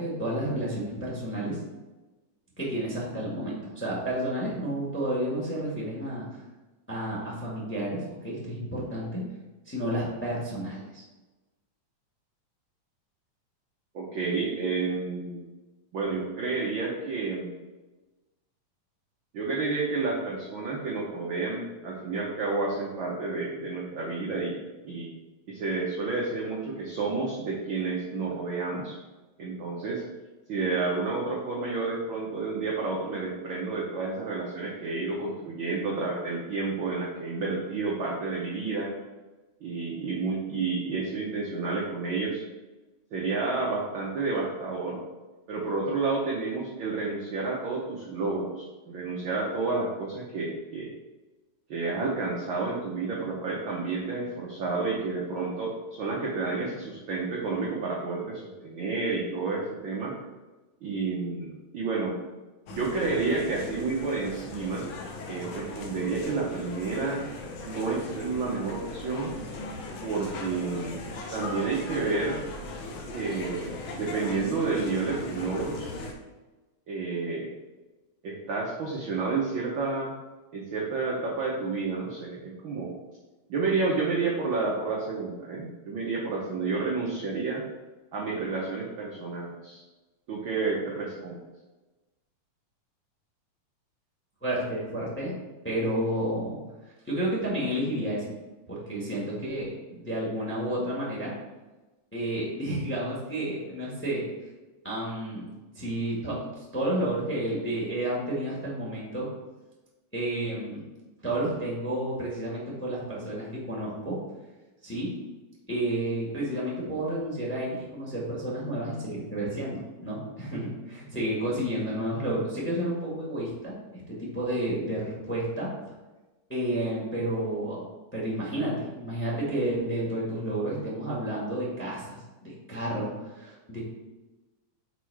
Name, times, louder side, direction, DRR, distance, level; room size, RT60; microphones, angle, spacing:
voice 1, 0.0-1.6 2.6-6.3 6.9-9.2 9.7-11.0 94.4-95.3 95.6-96.6 97.0-98.2 98.7-101.3 102.1-104.3 104.8-105.5 105.7-109.3 110.1-110.8 111.2-114.2 114.8-115.1 115.7-125.7 126.5-127.8 128.1-133.8, right 1 dB, 5° left, -5 dB, 1.1 m, -31 dB
voice 2, 13.9-15.4 15.9-17.5 19.3-25.1 25.5-29.0 29.4-30.0 30.5-38.9 39.6-42.4 43.1-45.0 45.5-50.9 51.7-60.1 60.8-62.2 62.7-64.8 65.3-67.3 67.6-69.3 70.0-71.0 71.3-72.4 73.1-76.0 76.9-77.5 78.2-80.1 80.5-82.9 83.5-87.6 88.1-89.8 90.3-91.4, right 3 dB, 80° right, -3 dB, 1.1 m, -30 dB
sound 1, 62.7-76.1, left 2 dB, 85° left, 1.1 m, -39 dB
6.6 x 4.6 x 4.7 m, 1.2 s
omnidirectional pair, 3.6 m